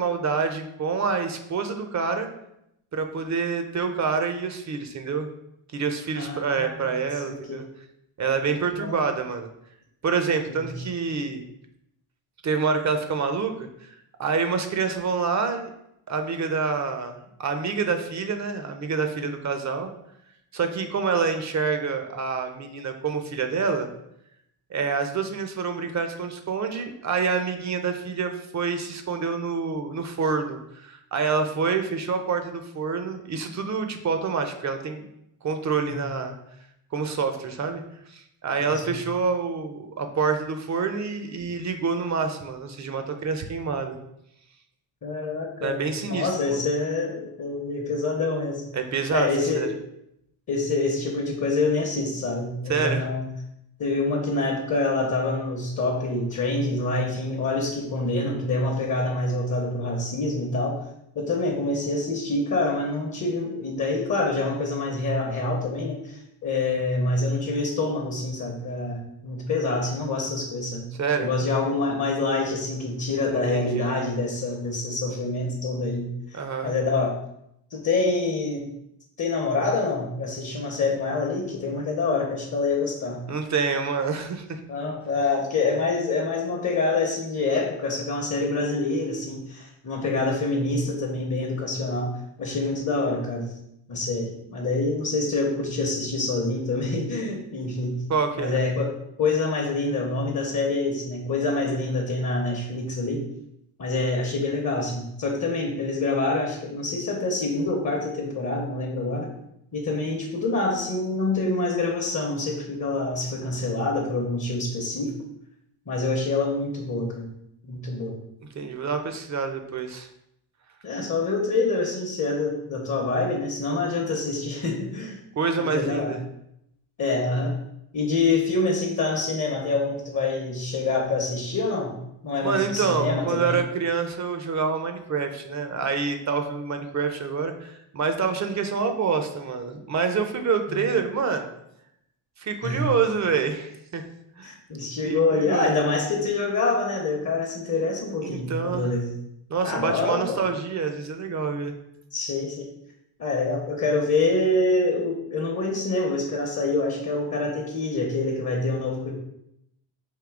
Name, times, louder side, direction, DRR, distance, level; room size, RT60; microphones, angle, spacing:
voice 1, 0.0-2.3 2.9-5.3 5.7-7.6 8.2-9.5 10.0-11.5 12.4-15.7 16.1-19.9 20.5-23.9 24.7-35.1 35.4-36.3 36.9-37.8 38.1-44.0 45.6-46.6 48.7-49.3 49.6-49.7 52.7-53.1 71.0-71.3 73.5-74.0 76.3-76.7 83.3-84.6 98.1-98.6 118.5-120.1 125.4-126.2 132.4-141.5 142.4-144.0 144.4-144.5 145.0-145.7 148.2-148.9 149.5-151.7, right 5 dB, 35° right, 7 dB, 0.5 m, -27 dB
voice 2, 6.2-6.9 7.2-7.6 8.7-9.0 10.5-10.7 35.9-36.1 38.6-39.0 45.0-48.6 49.1-49.7 50.5-53.3 53.8-60.8 61.2-77.2 77.7-78.7 79.2-83.2 84.7-92.1 92.4-93.5 93.9-98.0 98.4-103.3 103.8-109.3 109.7-115.1 115.9-117.3 117.6-118.2 120.8-125.2 125.6-126.2 127.0-127.6 127.9-132.0 132.2-133.6 140.7-140.8 142.6-142.9 144.4-149.1 149.6-150.4 152.1-152.7 153.2-159.1, left 3 dB, 35° left, 0 dB, 0.9 m, -26 dB
3.7 x 2.7 x 3.6 m, 0.78 s
supercardioid pair, 70°, 50 cm